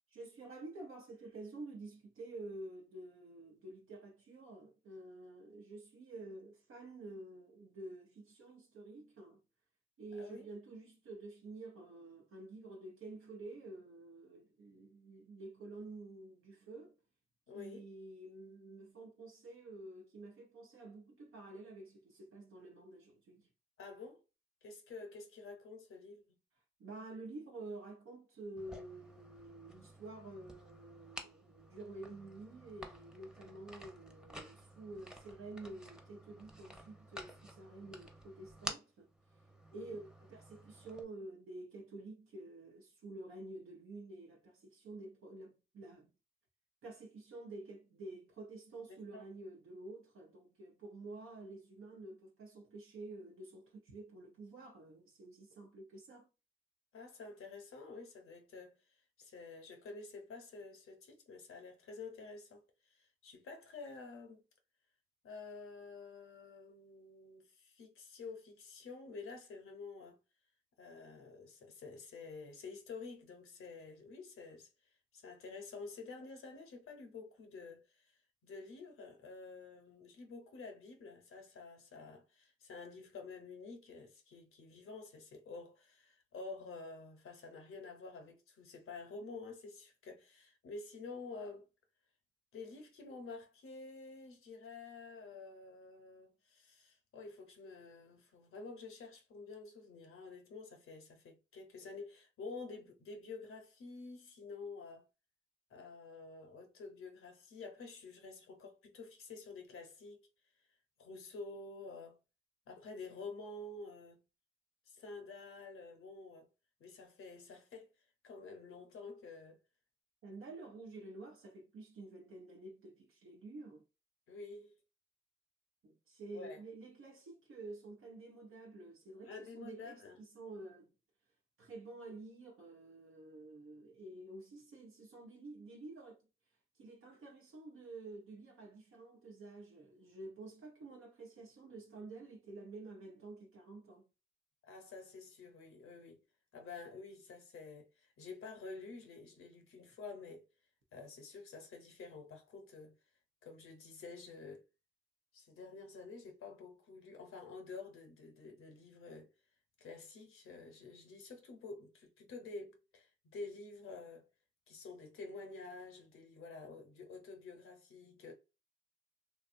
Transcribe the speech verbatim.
Je suis ravie d'avoir cette occasion de discuter, heu, de de littérature. Heu, je suis, heu, fan, heu, de fiction historique et Ah je oui? viens tout juste de finir, heu, un livre de Ken Follett, heu, l Les colonnes du feu, Oui. qui me font penser, heu, qui m'a fait penser à beaucoup de parallèles avec ce qui se passe dans le monde aujourd'hui. Ah bon? Qu'est-ce que qu'est-ce qu'il raconte ce livre? Ben, le livre, heu, raconte, heu, l'histoire, heu, du Royaume-Uni et notamment, heu, sous, heu, ses reines, heu, catholiques, ensuite, heu, sous sa reine, heu, protestante et heu, la persécution, heu, des catholiques, heu, sous le règne de l'une et la persécution des pro la la persécution des cat des protestants sous le D'accord. règne de l'autre. Donc heu, pour moi, les humains ne peuvent pas s'empêcher, heu, de s'entretuer pour le pouvoir, heu, c'est aussi simple que ça. Ah, c'est intéressant, oui, ça doit être, heu, c'est je connaissais pas ce ce titre, mais ça a l'air très intéressant. Je suis pas très, hem, hem, fiction, fiction, mais là, c'est vraiment, heu heu, c'est c'est c'est c'est historique, donc c'est oui, c'est c c'est intéressant. Ces dernières années, j'ai pas lu beaucoup de de livres, hem, je lis beaucoup la Bible, ça ça ça c'est un livre quand même unique, heu, ce qui est qui est vivant, c'est c'est hors hors, heu, enfin ça n'a rien à voir avec tout c'est pas un roman, hein, c'est sûr que mais sinon, heu, les livres qui m'ont marquée, je dirais, heu, oh il faut que je me faut vraiment que je cherche pour bien me souvenir, hein, honnêtement ça fait ça fait quelques années. Bon des b des biographies sinon, heu heu, autobiographies, après je suis je reste encore plutôt fixée sur des classiques, Rousseau, heu, après des romans, heu, Stendhal, heu, bon, heu, mais ça fait ça fait quand même longtemps que Stendhal, Le Rouge et le Noir, ça fait plus d'une vingtaine d'années depuis que je l'ai lu, hein. oui, C'est ouais, les les classiques, heu, sont indémodables. C'est vrai que ce sont des textes qui indémodable. sont, heu, très bons à lire, heu et aussi c'est ce sont des li des livres qu'il est intéressant de de lire à différents âges. Je pense pas que mon appréciation de Stendhal était la même à vingt ans qu'à quarante ans. Ah ça c'est sûr, oui, oui, oui. Ah ben, oui, ça c'est j'ai pas relu, je l'ai je l'ai lu qu'une fois, mais heu, c'est sûr que ça serait différent. Par contre, heu, comme je disais, je ces dernières années, j'ai pas beaucoup lu, enfin en dehors de de de de livres, heu, classiques, je je je lis surtout beau plu plutôt des des livres, heu, qui sont des témoignages ou des livres, voilà, au bio autobiographiques,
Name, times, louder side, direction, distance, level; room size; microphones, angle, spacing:
voice 1, 0.1-9.4 10.0-17.0 17.5-23.5 26.8-39.1 39.7-46.1 46.8-56.3 120.2-123.8 125.8-130.9 131.6-136.2 136.8-144.0, right 2 dB, 80° right, 0.7 m, -50 dB
voice 2, 17.5-17.9 23.8-24.2 24.6-26.3 39.7-40.0 48.9-49.2 56.9-58.8 59.2-62.6 62.9-64.4 65.2-70.2 70.8-74.7 75.1-78.1 78.4-91.7 92.5-105.1 105.7-110.2 111.0-112.2 112.7-114.2 114.9-116.5 116.8-117.9 118.2-119.6 124.3-124.8 126.3-126.6 129.3-130.2 144.6-146.2 146.5-150.5 150.9-153.0 153.4-154.6 155.3-159.3 159.8-164.3 164.7-168.3, left 4 dB, 85° left, 0.8 m, -50 dB
sound 1, 28.6-41.0, equal, 5° right, 0.6 m, -52 dB
2.6 x 2.3 x 2.5 m
supercardioid pair, 45°, 21 cm